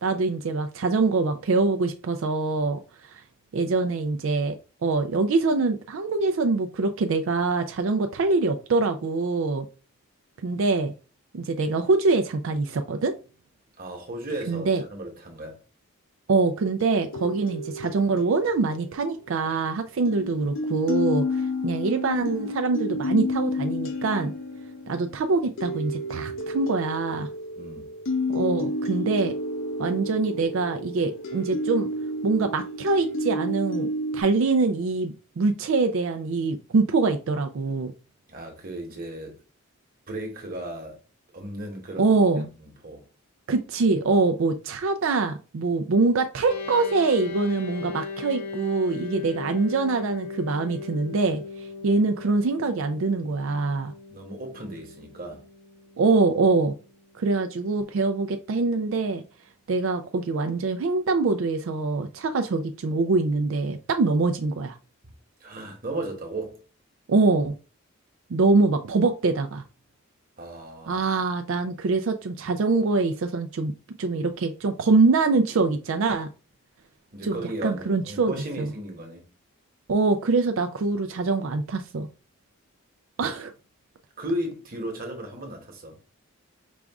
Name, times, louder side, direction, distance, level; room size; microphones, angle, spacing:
voice 1, 0.0-3.2 3.5-4.6 4.8-9.7 10.4-10.9 11.3-13.1 14.5-14.8 16.3-24.3 24.9-27.3 28.3-29.3 29.8-31.9 32.2-37.9 42.0-42.5 43.5-53.9 56.0-56.7 57.2-59.2 59.7-64.8 67.1-67.5 68.3-69.6 70.9-73.7 74.0-76.3 77.2-77.4 77.6-78.7 79.9-82.1 83.2-83.5, right 3 dB, 65° right, 0.4 m, -24 dB
voice 2, 13.8-15.6 27.6-27.9 38.3-39.4 40.1-41.0 41.3-43.0 54.1-55.4 65.4-66.6 70.4-71.0 77.1-79.3 84.2-86.0, right 1 dB, 40° right, 1.1 m, -35 dB
sound 1, 16.8-19.6 20.1-34.2, left 1 dB, 65° left, 0.7 m, -31 dB
sound 2, 46.5-58.0, left 4 dB, 45° left, 0.9 m, -38 dB
5.0 x 2.3 x 3.5 m
head